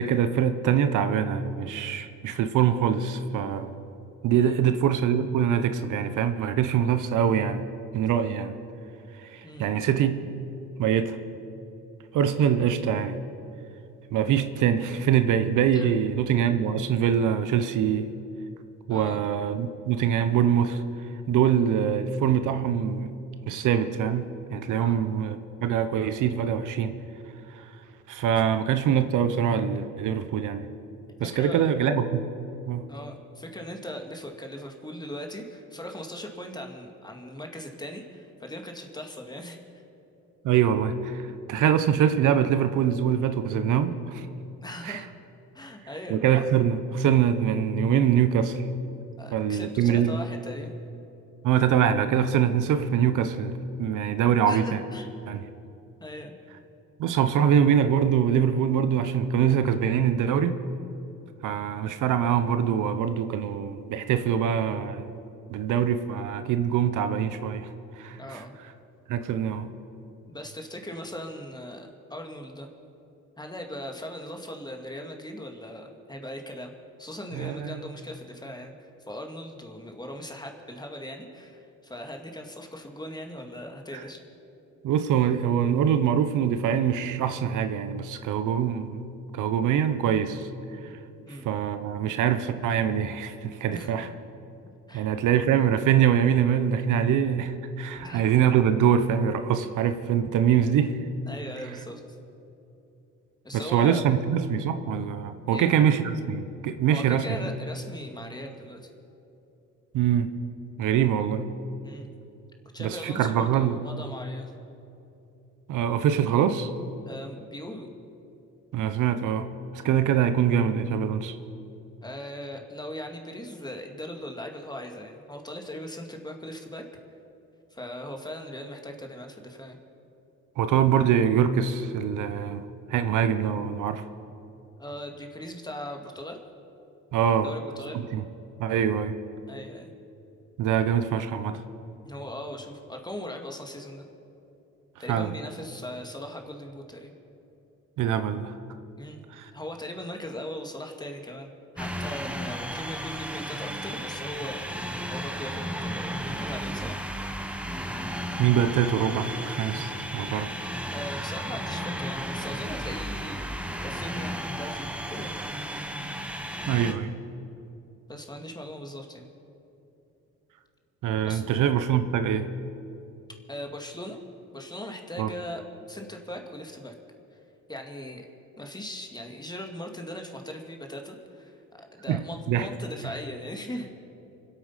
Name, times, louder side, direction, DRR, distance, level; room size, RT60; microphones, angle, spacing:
voice 1, 0.0-3.7 4.2-7.6 7.9-8.6 9.2-10.2 10.8-11.2 12.1-13.2 14.1-18.1 18.9-20.8 21.3-23.1 23.5-27.0 27.5-27.6 28.1-30.6 31.2-32.2 32.7-32.8 40.4-44.3 44.8-45.0 46.1-48.6 49.3-50.1 51.4-53.5 53.8-54.8 55.3-55.4 57.0-60.6 61.4-65.2 65.5-68.4 69.1-69.7 77.3-77.8 83.9-84.0 84.8-89.0 89.3-90.5 90.8-90.9 91.4-94.1 94.9-101.0 103.5-107.4 109.9-110.4 110.8-111.4 112.8-113.8 115.7-116.7 118.7-119.5 119.7-121.3 130.6-132.6 132.9-134.0 137.1-137.5 138.1-138.2 138.6-139.2 140.6-141.6 145.1-145.3 148.0-148.5 149.3-149.5 158.4-160.5 166.7-167.1 171.0-172.5 175.2-175.3 182.1-182.7, right 9 dB, 75° right, 10 dB, 0.9 m, -24 dB
voice 2, 9.4-9.8 15.7-15.9 18.9-19.2 24.8-25.1 31.2-31.8 32.9-39.6 41.6-41.8 44.6-45.1 45.5-46.2 49.2-50.8 54.5-55.1 56.0-56.3 68.2-68.5 70.3-72.7 73.4-76.7 77.0-84.2 91.2-91.5 93.7-93.9 94.9-95.1 98.0-98.3 101.3-102.0 103.4-104.1 105.5-105.7 106.9-108.8 111.8-112.1 112.7-114.5 117.1-117.9 122.0-126.8 127.7-129.8 134.8-136.4 137.4-138.0 139.5-139.9 142.0-144.0 145.0-147.1 149.0-149.2 149.5-154.7 155.1-157.4 160.9-165.4 168.1-169.3 171.2-171.4 173.5-174.2 174.5-175.6 175.9-176.9 177.3-177.4 177.7-178.3 178.6-181.6 181.9-184.0, left 1 dB, 15° left, 3 dB, 2.2 m, -39 dB
sound 1, 151.8-166.9, equal, 5° right, 1.3 m, -34 dB
25.5 x 8.7 x 5.7 m, 2.8 s
cardioid pair, 75°, 31 cm